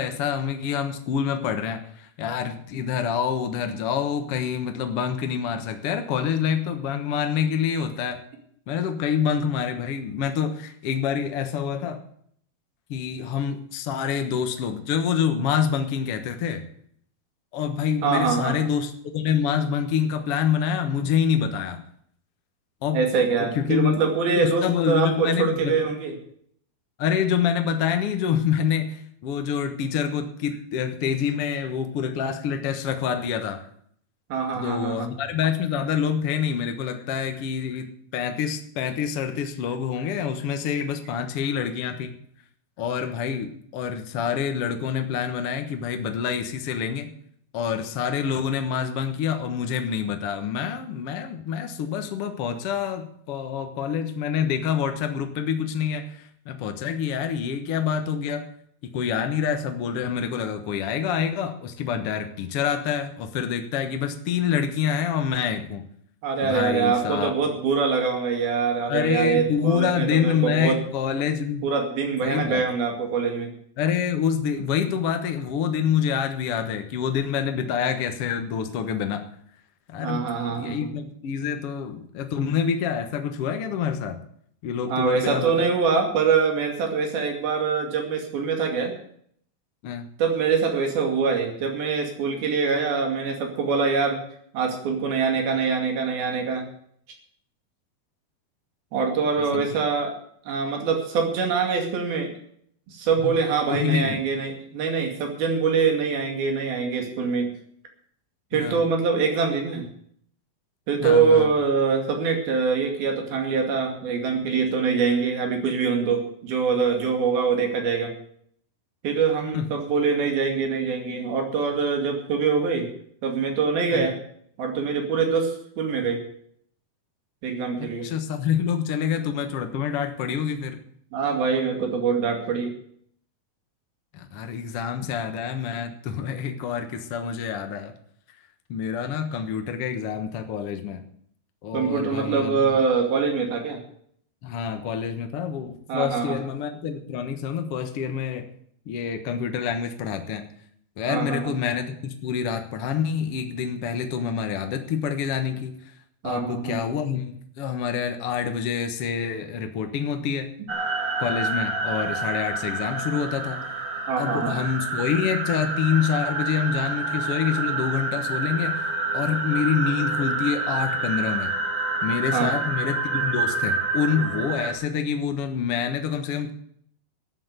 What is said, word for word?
ऐसा हमें कि हम स्कूल में पढ़ रहे हैं यार, इधर आओ उधर जाओ, कहीं मतलब बंक नहीं मार सकते यार। कॉलेज लाइफ तो बंक मारने के लिए होता है। मैंने तो कई बंक मारे भाई। मैं तो एक बार ऐसा हुआ था कि हम सारे दोस्त लोग जो वो जो मास बंकिंग कहते थे, और भाई हाँ मेरे हाँ सारे हाँ। दोस्त लोगों ने मास बंकिंग का प्लान बनाया, मुझे ही नहीं बताया। और ऐसा है क्या? क्योंकि फिर मतलब पूरे दोस्त मतलब मतलब जो आपको मैंने छोड़ के गए होंगे। अरे जो मैंने बताया नहीं, जो मैंने वो जो टीचर को की तेजी में वो पूरे क्लास के लिए टेस्ट रखवा दिया था। हाँ हाँ हाँ हाँ तो हाँ। हमारे बैच में ज्यादा लोग थे नहीं, मेरे को लगता है कि पैंतीस पैंतीस अड़तीस लोग होंगे, उसमें से बस पांच छह ही लड़कियां थी। और भाई, और सारे लड़कों ने प्लान बनाया कि भाई बदला इसी से लेंगे, और सारे लोगों ने मास बंक किया और मुझे भी नहीं बताया। मैं मैं मैं सुबह सुबह पहुंचा कॉलेज, मैंने देखा व्हाट्सएप ग्रुप पे भी कुछ नहीं है। मैं पहुंचा कि यार ये क्या बात हो गया कि कोई आ नहीं रहा है, सब बोल रहे हैं। मेरे को लगा कोई आएगा आएगा, उसके बाद डायरेक्ट टीचर आता है और फिर देखता है कि बस तीन लड़कियां हैं और मैं एक हूँ। अरे अरे अरे, भाई आपको तो बहुत साहब, बुरा लगा होगा यार। अरे अरे यार, ये पूरा कॉलेज में तो दिन मेरे को मैं बहुत कॉलेज, पूरा दिन सही भयानक गए बात। होंगे आपको कॉलेज में। अरे उस दिन वही तो बात है, वो दिन मुझे आज भी याद है कि वो दिन मैंने बिताया कैसे दोस्तों के बिना। यार हाँ हाँ हाँ यही हाँ। सब चीजें तो। तुमने भी क्या ऐसा कुछ हुआ है क्या तुम्हारे साथ, ये लोग हाँ तुम्हें वैसा बिना तो नहीं बताए? हुआ, पर मेरे साथ वैसा एक बार जब मैं स्कूल में था क्या, हाँ। तब मेरे साथ वैसा हुआ है। जब मैं स्कूल के लिए गया, मैंने सबको बोला यार आज स्कूल को नहीं आने का, नहीं आने का, नहीं आने का। और तो और ऐसा वैसा अ, मतलब सब जन आ गए स्कूल में। सब बोले हाँ तुम भाई ही नहीं नहीं आएंगे, नहीं नहीं नहीं, सब जन बोले नहीं आएंगे नहीं आएंगे स्कूल में। गए? फिर तो हाँ मतलब एग्जाम दी ना। फिर तो हाँ हाँ। अ, सबने ट- ये किया तो ठान लिया था एग्जाम के लिए तो नहीं जाएंगे अभी, कुछ भी हो तो जो जो होगा वो देखा जाएगा। फिर हम सब बोले नहीं जाएंगे नहीं जाएंगे, और तो और जब सुबह हो गई तब मैं तो नहीं गया। और तो मेरे पूरे दोस्त स्कूल में गए एग्जाम के लिए। अच्छा, सारे लोग चले गए, तुम्हें छोड़ा, तुम्हें डांट पड़ी होगी फिर। हाँ भाई, मेरे को तो बहुत डांट पड़ी। यार एग्जाम से याद आया, मैं तुम्हें एक और किस्सा मुझे याद आया। मेरा ना कंप्यूटर का एग्जाम था कॉलेज में। और कंप्यूटर भाई मतलब हम, कॉलेज में था क्या? हाँ कॉलेज में था वो। हाँ हाँ फर्स्ट ईयर में, हाँ। मैं तो इलेक्ट्रॉनिक्स हूँ ना, फर्स्ट ईयर में ये कंप्यूटर लैंग्वेज पढ़ाते हैं। तो यार हाँ हाँ मेरे को, हाँ मैंने तो कुछ पूरी रात पढ़ा नहीं, एक दिन पहले तो हमारी आदत थी पढ़ के जाने की। हाँ हाँ अब हाँ क्या हुआ, हम हमारे आठ बजे से रिपोर्टिंग होती है कॉलेज में, और साढ़े आठ से एग्ज़ाम शुरू होता था। हाँ हाँ अब हाँ हम सोए ही हैं, चार तीन चार बजे हम जान उठ के सोए कि चलो दो घंटा सो लेंगे। और मेरी नींद खुलती है आठ पंद्रह में। मेरे हाँ साथ हाँ। मेरे तीन दोस्त थे, उन वो ऐसे थे कि वो उन्होंने- मैंने तो कम से कम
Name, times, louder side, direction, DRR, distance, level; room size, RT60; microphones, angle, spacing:
voice 1, 0.0-8.2 8.7-12.0 12.9-16.6 17.5-21.8 22.8-23.0 23.3-24.0 24.3-25.9 27.0-33.6 34.5-42.1 42.8-47.1 47.5-58.5 58.8-65.9 66.4-67.3 68.9-71.7 72.2-72.6 73.8-79.2 79.9-80.3 80.5-84.2 84.6-85.7 89.8-90.1 99.5-99.6 103.2-103.4 103.7-104.2 108.5-108.8 111.0-111.5 119.5-119.7 123.9-124.1 127.8-130.8 134.1-137.9 138.7-141.0 141.6-142.7 144.4-148.4 148.9-150.5 151.0-155.7 156.2-160.5 161.2-163.6 164.2-171.5 172.0-176.5, left 8 dB, 60° left, 6 dB, 1.5 m, -27 dB
voice 2, 18.0-18.5 22.9-26.1 34.3-35.1 66.2-70.8 71.6-73.5 80.0-80.8 84.9-89.0 90.2-94.2 94.5-96.7 98.9-100.2 100.5-102.3 102.9-107.5 108.5-109.9 110.9-118.1 119.0-122.9 123.2-124.2 124.6-126.2 127.4-128.1 131.1-132.7 141.7-143.8 145.9-146.4 151.1-151.5 156.2-156.8 164.1-164.5 172.3-172.5, right 5 dB, 75° right, 3 dB, 4.3 m, -24 dB
sound 1, 160.7-174.7, right 3 dB, 40° right, 2.1 m, -28 dB
13.5 x 8.6 x 8.2 m, 0.65 s
omnidirectional pair, 4.4 m